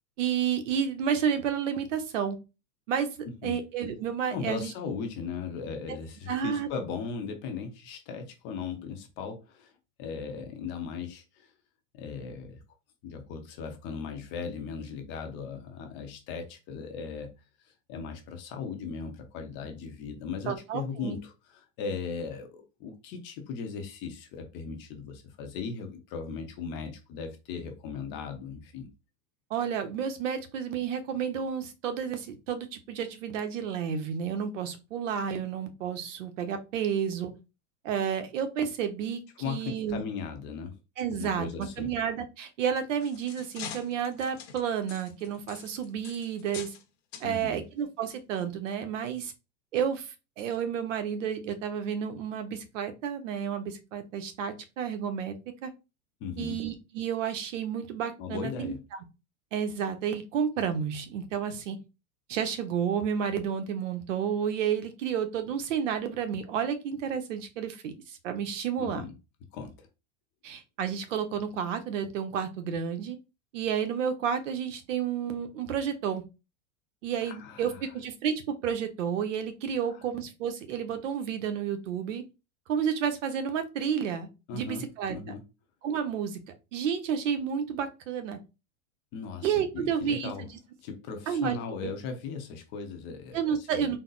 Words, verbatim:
E e mas também pela limitação. Mas, Uhum. eh, eu meu ma Não, eh, a pela gente saúde, né, eh, exercício físico é Exato. bom independente estético ou não, o principal, eh, ainda mais, eh, de acordo que você vai ficando mais velho e menos ligado à à à estética, é é mais pra saúde mesmo, pra qualidade de vida. Mas eu te Totalmente. pergunto, eh, o que tipo de exercício é permitido você fazer? E re provavelmente o médico deve ter recomendado, enfim. Olha, meus médicos me recomendam s todo exerci todo tipo de atividade leve, né, eu não posso pular, eu não posso pegar peso. Eh, eu percebi Tipo uma ca que caminhada, né, alguma exato, coisa uma assim. caminhada e ela até me diz, assim, caminhada plana, que não faça subidas, eh, Uhum. que não force tanto, né. Mas eu f eu e meu marido, eu estava vendo uma bicicleta, né, uma bicicleta estática ergométrica, Uhum. e e eu achei muito Uma boa bacana ideia. tentar. Exato, aí compramos. Então, assim, já chegou, meu marido ontem montou e aí ele criou todo um cenário pra mim. Olha que interessante que ele fez, pra me estimular. Uhum, me conta. A gente colocou no quarto, né, eu tenho um quarto grande, e aí no meu quarto a gente tem um um projetor. E aí eu fico Ah. de frente para o projetor e ele criou como se fosse ele botou um vídeo no YouTube, como se eu estivesse fazendo uma trilha de Aham, bicicleta, aham. com uma música. Gente, eu achei muito bacana. E Nossa, aí quando que eu que vi isso eu legal, disse assim: tipo "Ai, eu acho profissional. que" Eu já vi essas coisas, eh, Eu não sei eu assim não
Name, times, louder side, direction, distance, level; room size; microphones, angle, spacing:
voice 1, 0.2-2.4 2.9-3.1 3.4-4.7 5.9-6.0 6.3-6.7 20.5-21.2 29.5-37.3 37.8-40.0 41.0-46.7 47.2-49.3 49.7-55.4 55.6-55.7 56.4-59.0 59.5-61.8 62.3-69.0 70.4-73.2 73.5-76.2 77.0-82.2 82.7-85.2 85.8-86.4 86.7-88.4 89.4-90.5 91.3-91.6 91.8-91.9 93.3-94.0, right 8 dB, 70° right, 1.0 m, -31 dB
voice 2, 3.2-3.6 4.3-9.7 10.0-11.5 11.9-12.6 13.0-17.3 17.6-28.9 39.4-40.7 41.1-41.9 47.2-47.6 56.2-56.6 58.2-58.8 68.8-69.1 69.5-69.9 77.2-77.9 79.8-80.0 84.5-85.5 89.1-90.5 90.8-94.0, left 5 dB, 30° left, 0.7 m, -38 dB
sound 1, 42.6-46.8 47.1-47.3 48.0-48.2 48.7-48.8, left 8 dB, 55° left, 0.9 m, -45 dB
4.1 x 2.1 x 3.8 m
supercardioid pair, 160°, 39 cm